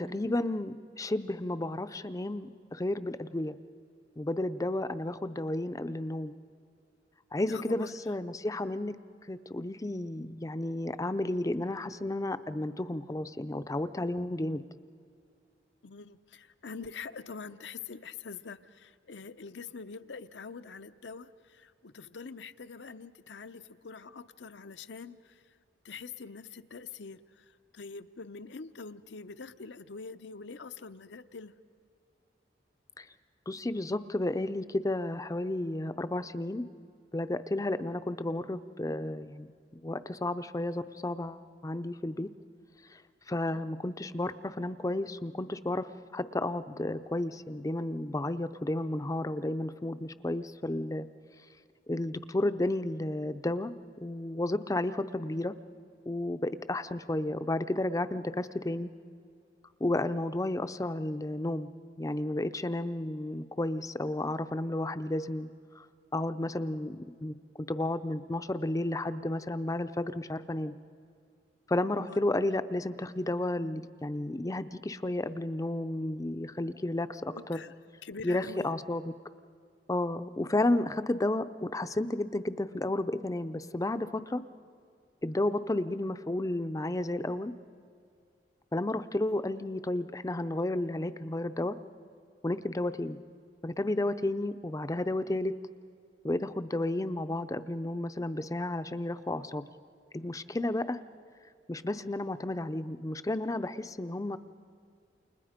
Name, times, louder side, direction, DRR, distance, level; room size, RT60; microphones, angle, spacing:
voice 1, 0.0-3.5 4.2-6.4 7.3-8.9 9.3-14.6 33.0-33.1 33.5-36.7 37.1-39.5 39.8-42.3 43.3-51.1 51.9-53.7 54.0-55.5 56.1-58.9 59.8-61.7 62.0-65.5 65.8-65.9 66.1-70.7 71.7-77.6 78.2-79.1 79.9-84.4 85.2-87.5 88.7-91.8 92.4-93.2 93.6-95.5 96.2-99.6 100.1-101.0 101.7-104.4, left 1 dB, 20° left, 11 dB, 0.6 m, -32 dB
voice 2, 7.5-7.9 15.8-21.3 21.6-25.3 25.8-27.2 27.7-31.5 43.5-43.7 72.0-72.2 77.3-77.7 78.0-78.7, left 5 dB, 75° left, 11 dB, 0.7 m, -44 dB
29.0 x 28.5 x 5.1 m, 2.3 s
head